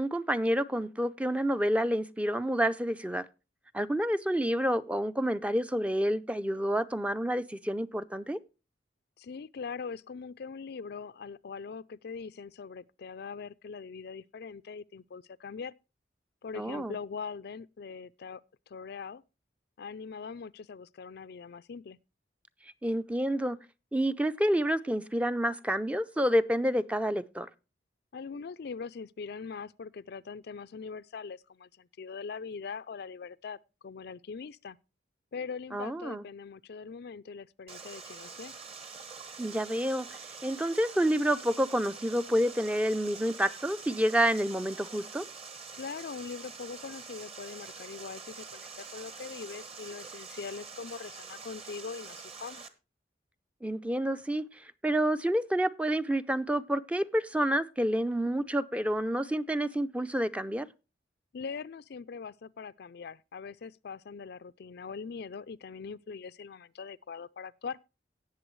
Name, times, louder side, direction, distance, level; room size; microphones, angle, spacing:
voice 1, 0.0-3.3 3.7-8.4 16.5-17.0 22.8-23.6 23.9-27.5 35.7-36.3 39.4-40.1 40.4-45.2 53.6-60.7, equal, 5° right, 0.5 m, -29 dB
voice 2, 9.2-15.7 16.4-18.4 18.7-19.2 19.8-22.0 28.1-33.6 33.8-34.8 35.3-38.5 45.8-52.6 61.3-67.8, left 5 dB, 65° left, 0.4 m, -42 dB
Water, 37.7-52.7, right 5 dB, 35° right, 1.2 m, -46 dB
18.0 x 6.8 x 3.1 m
head